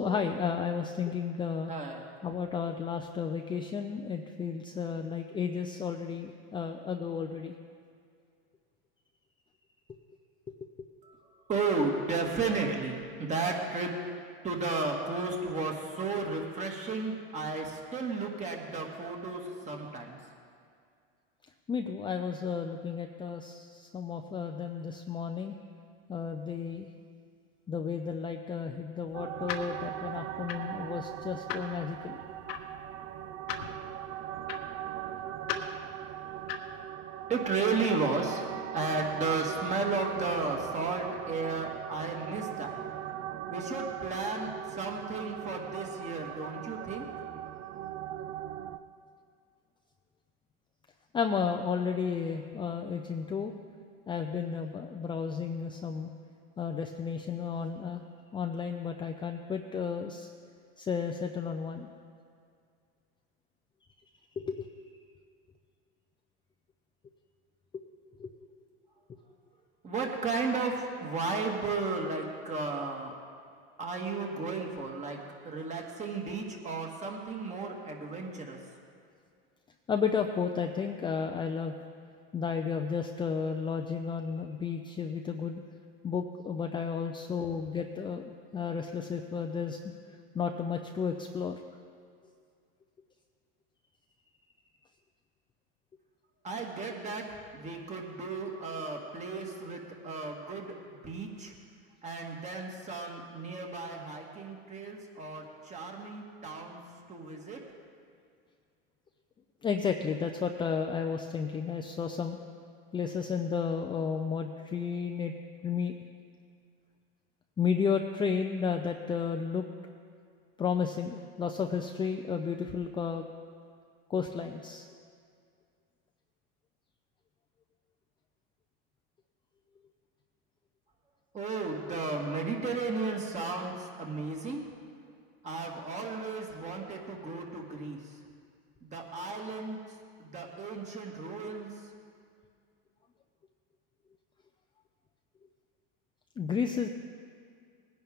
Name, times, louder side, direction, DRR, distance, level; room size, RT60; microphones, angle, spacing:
voice 1, 0.0-1.7 2.2-7.5 21.7-25.5 26.1-26.9 27.7-32.2 51.1-53.5 54.1-56.1 56.6-58.0 58.3-60.3 60.8-61.9 64.4-64.7 68.2-68.3 79.9-81.7 82.3-85.6 86.0-89.8 90.1-91.6 109.6-112.4 112.9-115.3 115.6-115.9 117.6-119.6 120.6-123.2 124.1-124.9 146.4-146.9, left 6 dB, 15° left, 4 dB, 0.5 m, -33 dB
voice 2, 1.7-2.1 11.0-11.2 11.5-14.0 14.4-20.2 37.3-42.8 43.5-47.1 69.8-73.1 73.8-75.2 75.4-78.6 96.4-101.5 102.0-106.8 107.1-107.6 131.3-134.6 135.4-138.1 138.8-139.8 140.2-141.7, right 3 dB, 25° right, 1 dB, 1.8 m, -34 dB
sound 1, 29.1-36.8, left 7 dB, 75° left, 1.1 m, -42 dB
sound 2, 29.1-48.8, right 12 dB, 40° right, 0.6 m, -40 dB
19.0 x 10.5 x 3.6 m, 2.2 s
supercardioid pair, 120°, 30 cm